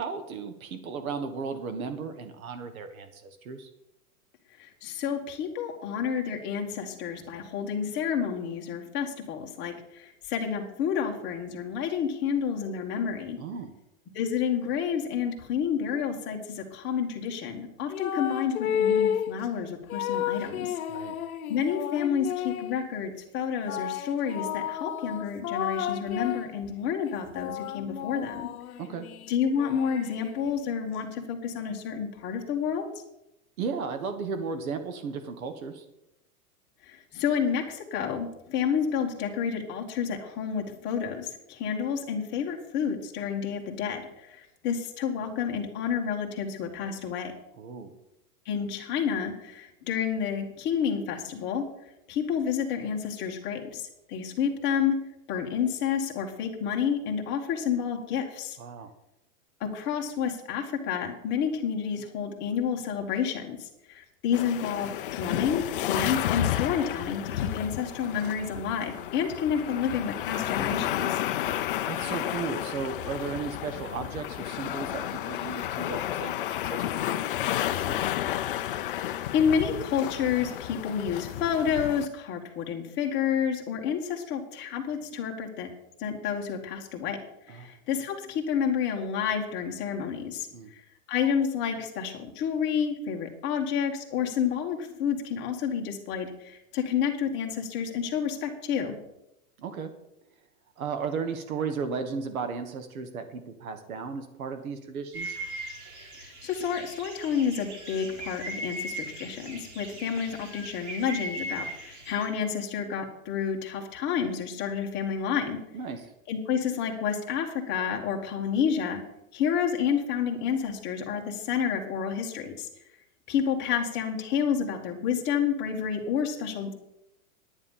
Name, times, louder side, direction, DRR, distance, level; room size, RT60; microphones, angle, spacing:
voice 1, 0.0-3.7 13.4-13.7 20.9-21.1 28.8-29.0 33.6-35.8 47.6-47.9 58.6-58.9 71.8-78.1 87.5-87.7 90.5-90.7 99.6-99.9 100.8-105.4 115.7-116.1, right 5 dB, 70° right, 9 dB, 1.6 m, -35 dB
voice 2, 4.6-13.4 14.1-20.7 21.5-28.5 29.3-32.9 36.8-47.3 48.4-51.6 52.1-54.9 55.3-58.6 59.6-71.2 78.9-85.7 86.0-87.2 87.5-90.5 90.7-90.8 91.1-99.0 106.2-115.6 116.3-119.0 119.3-122.7 123.3-126.7, left 7 dB, 25° left, 2 dB, 1.6 m, -29 dB
sound 1, 17.9-19.4 19.9-22.8 23.7-26.6 27.1-30.7, left 9 dB, 70° left, 1.1 m, -32 dB
sound 2, 64.3-82.1, left 12 dB, 40° left, 0.4 m, -32 dB
sound 3, 105.1-112.3, right 1 dB, 50° right, 3.8 m, -39 dB
10.0 x 9.7 x 5.5 m, 0.86 s
supercardioid pair, 160°, 44 cm